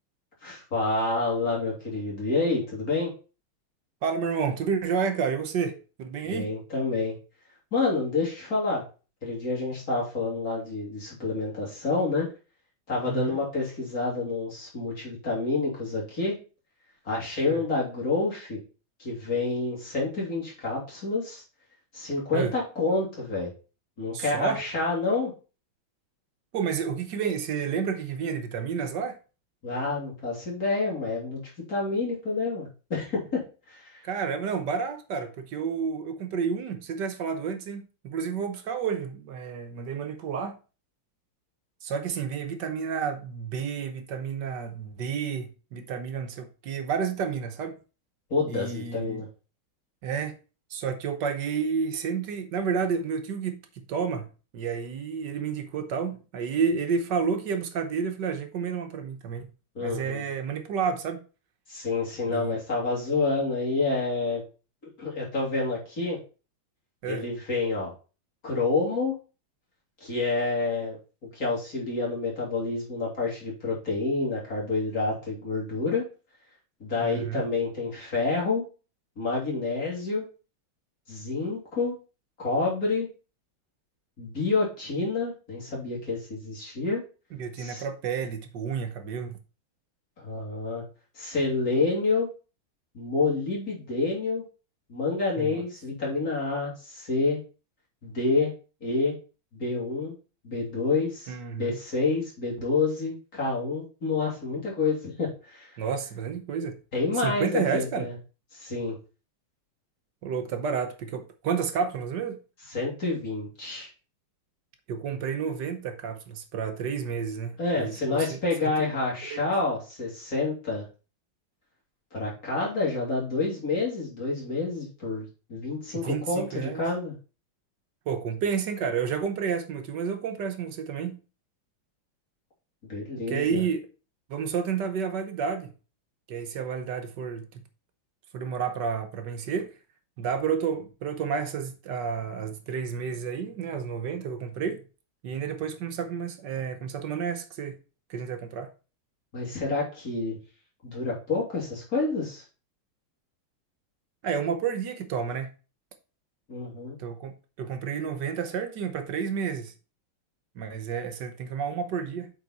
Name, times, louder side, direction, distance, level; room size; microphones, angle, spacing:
voice 1, 0.4-3.1 6.3-7.1 7.7-8.8 9.2-12.3 12.9-16.3 17.0-18.6 19.0-21.4 21.9-23.5 24.0-25.3 29.6-31.4 31.7-33.4 33.7-33.9 48.3-49.3 59.7-60.3 61.7-64.4 65.0-66.2 67.1-67.9 68.4-69.1 70.0-71.0 71.3-76.0 76.8-78.6 79.2-80.3 81.1-81.9 82.4-83.1 84.2-87.0 87.6-87.8 90.2-90.8 91.1-92.3 92.9-94.4 94.9-97.4 98.0-98.5 98.8-99.1 99.6-100.1 100.4-105.7 106.9-108.1 108.5-109.0 112.7-113.9 117.6-120.8 122.1-127.1 132.9-133.6 149.3-150.4 150.8-152.4 156.5-157.0, left 3 dB, 45° left, 3.4 m, -28 dB
voice 2, 4.0-6.5 13.1-13.4 17.5-17.6 22.3-22.6 24.1-24.6 26.5-29.2 34.0-40.6 41.8-47.8 48.5-49.2 50.0-50.4 50.7-53.6 53.9-59.5 59.8-61.2 62.3-62.6 67.0-67.3 77.0-77.4 87.3-89.4 95.4-95.6 101.3-101.8 105.8-106.8 107.2-108.1 110.2-112.4 114.9-119.0 119.3-119.4 126.0-126.9 128.1-131.2 133.2-133.9 134.3-135.7 136.3-137.6 138.3-139.7 140.2-144.8 145.2-147.8 148.1-148.7 154.2-155.5 157.0-159.7 160.5-162.3, right 6 dB, 65° right, 1.4 m, -30 dB
7.9 x 4.4 x 4.0 m
omnidirectional pair, 2.2 m